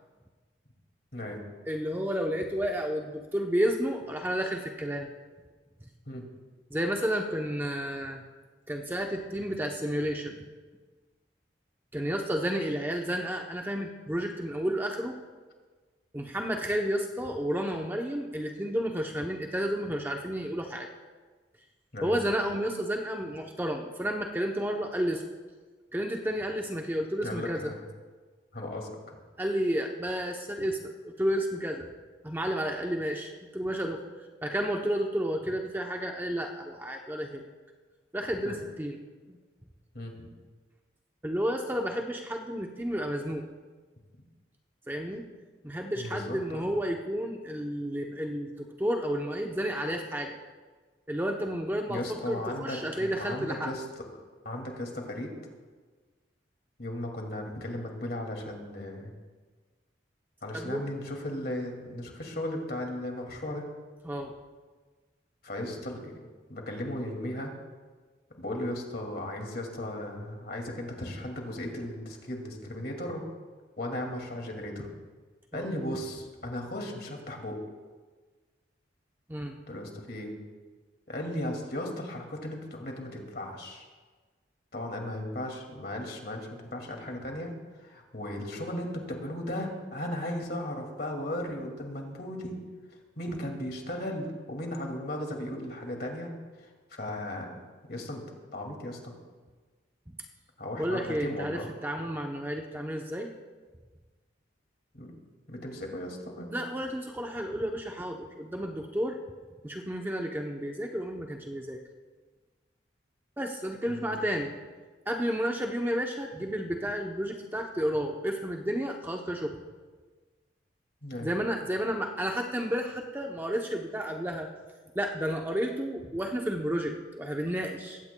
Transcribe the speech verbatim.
ايوه. اللي هو لو لقيته واقع والدكتور بيزنق اروح انا داخل في الكلام. مم. زي مثلا كان كان ساعه التيم بتاع السيميوليشن، كان يا اسطى زانق العيال زنقه، انا فاهم البروجكت من اوله لاخره، ومحمد خالد يا اسطى ورنا ومريم الاثنين دول ما كانوش فاهمين، الثلاثه دول ما كانوش عارفين يقولوا حاجه. فهو زنقهم يا اسطى زنقه محترم، فانا لما اتكلمت مره قال لي اسمه، كلمت الثاني قال لي اسمك ايه؟ قلت له اسمي كذا. هو قصدك قال لي بس اسمك، قلت له اسمي كذا، راح معلم عليا قال لي ماشي، قلت له ماشي يا دكتور. بعد كده قلت له يا دكتور هو كده فيها حاجه؟ قال لي لا عادي ولا يهمك. دخل اداني ستين. اللي هو يا اسطى انا ما بحبش حد من التيم يبقى مزنوق، فاهمني؟ ما بحبش حد ان هو يكون الدكتور او المعيد زانق عليه في حاجه، اللي هو انت من مجرد ما تفكر تخش هتلاقي دخلت لحد. عندك يا اسطى فريد يوم ما كنا بنتكلم مدبولي علشان علشان نشوف نشوف الشغل بتاع المشروع ده. اه فيا اسطى بكلمه يوميها بقول له يا اسطى عايز يا اسطى عايزك انت تشرح انت جزئيه الديسكريمينيتور وانا يا عم اشرح الجنريتور. قال لي بص انا هخش مش هفتح بوق. امم قلت له يا اسطى في ايه؟ قال لي اصل يا اسطى الحركات اللي انت بتقولها دي ما تنفعش. طبعا انا ما ينفعش، ما قالش ما قالش ما تنفعش، قال حاجه ثانيه. والشغل اللي انتوا بتعملوه ده انا عايز اعرف بقى واوري قدام مدبولي مين كان بيشتغل ومين على المغزى بيقول حاجه ثانيه. ف يا اسطى انت عبيط يا اسطى. بقول لك ايه، انت عارف التعامل مع النوعيه دي بتعمله ازاي؟ بتمسكه يا اسطى؟ لا ولا تمسك ولا حاجه، قول له يا باشا حاضر قدام الدكتور نشوف مين فينا اللي كان بيذاكر ومين ما كانش بيذاكر. بس ما تتكلمش معاه تاني. قبل المناقشه بيوم يا باشا تجيب البتاع البروجكت بتاعك تقراه، افهم الدنيا خلاص كده شكرا. زي ما انا زي ما انا انا حتى امبارح حتى ما قريتش البتاع قبلها، لا ده انا قريته واحنا في البروجكت واحنا بنناقش.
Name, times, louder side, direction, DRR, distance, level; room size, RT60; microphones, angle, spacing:
voice 1, 1.7-5.1 6.7-8.2 8.7-10.4 11.9-15.2 16.1-20.9 22.0-25.2 25.9-27.7 29.4-30.8 31.0-31.9 32.2-34.0 34.4-37.4 38.1-39.0 39.3-39.4 41.2-43.4 44.9-45.2 45.6-50.4 51.1-52.0 52.3-53.7 60.5-60.9 64.0-64.3 75.5-75.7 79.3-79.6 100.8-103.3 106.5-109.2 109.6-111.8 113.4-114.5 115.1-119.6 121.2-124.5 124.9-128.0, equal, 10° right, 2 dB, 0.7 m, -31 dB
voice 2, 27.2-27.8 28.5-28.9 30.6-30.7 38.4-38.5 39.9-40.1 46.0-46.6 51.9-53.8 54.4-55.3 56.8-59.1 60.4-63.6 65.4-66.2 66.5-67.5 68.4-73.3 73.8-74.9 75.5-77.6 79.7-80.3 81.1-83.9 84.7-87.5 87.8-92.5 93.2-96.3 96.9-97.5 97.9-98.2 98.5-99.1 100.6-101.7 104.9-105.1 105.5-106.6 113.9-114.1 121.0-121.3, left 1 dB, 55° left, 1 dB, 2.3 m, -36 dB
20.5 x 16.0 x 2.2 m, 1.4 s
head